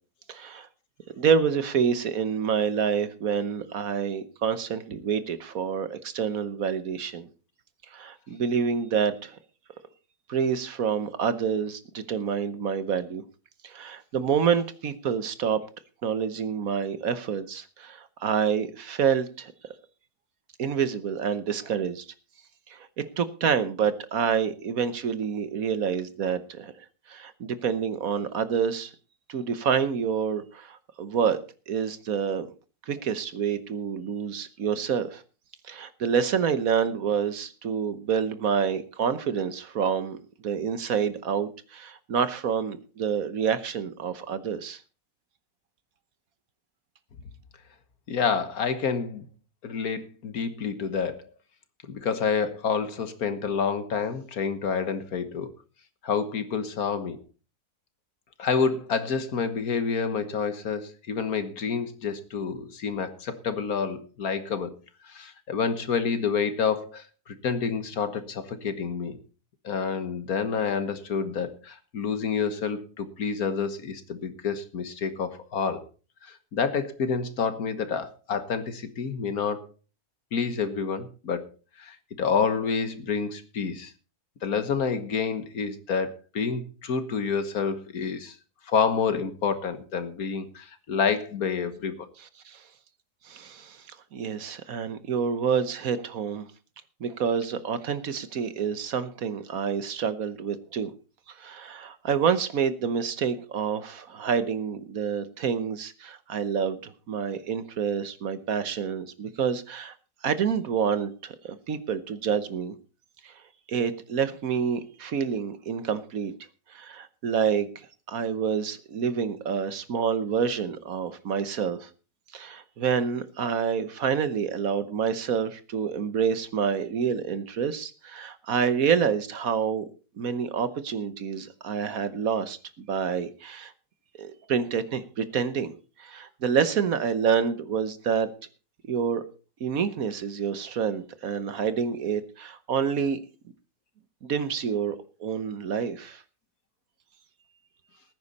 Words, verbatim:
There was a phase in my life when I constantly waited for external validation, believing that praise from others determined my value. The moment people stopped acknowledging my efforts, I felt invisible and discouraged. It took time, but I eventually realized that uh, depending on others to define your worth is the quickest way to lose yourself. The lesson I learned was to build my confidence from the inside out, not from the reaction of others. Yeah, I can relate deeply to that because I also spent a long time trying to identify to how people saw me. I would adjust my behavior, my choices, even my dreams just to seem acceptable or likable. Eventually, the weight of pretending started suffocating me. And then I understood that losing yourself to please others is the biggest mistake of all. That experience taught me that uh, authenticity may not please everyone, but it always brings peace. The lesson I gained is that being true to yourself is far more important than being liked by everyone. Yes, and your words hit home because authenticity is something I struggled with too. I once made the mistake of hiding the things I loved, my interests, my passions, because I didn't want uh, people to judge me. It left me feeling incomplete, like I was living a small version of myself. When I finally allowed myself to embrace my real interests, I realized how many opportunities I had lost by pretending. pretending. The lesson I learned was that your uniqueness is your strength, and hiding it only dims your own life.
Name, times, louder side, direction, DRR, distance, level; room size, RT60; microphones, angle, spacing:
voice 1, 0.3-0.7 1.2-7.3 7.9-9.4 10.3-13.2 13.6-15.6 16.0-19.5 20.6-22.0 22.7-28.9 29.3-31.4 31.7-32.5 32.9-35.2 35.6-40.2 40.4-44.8 92.2-92.6 93.2-96.4 97.0-100.9 101.3-109.9 110.2-112.7 113.2-113.3 113.7-116.3 116.7-121.9 122.3-129.8 130.2-133.7 134.2-138.3 138.9-139.2 139.6-143.2 144.2-146.2, right 7 dB, 60° right, 13 dB, 1.3 m, -28 dB
voice 2, 48.1-49.3 49.6-51.2 51.9-55.5 56.0-57.2 58.4-64.7 65.1-69.2 69.6-75.8 76.2-79.7 80.3-81.5 81.8-83.9 84.4-88.4 88.7-92.1, left 6 dB, 65° left, 10 dB, 1.7 m, -28 dB
19.0 x 9.7 x 4.1 m, 0.36 s
omnidirectional pair, 1.7 m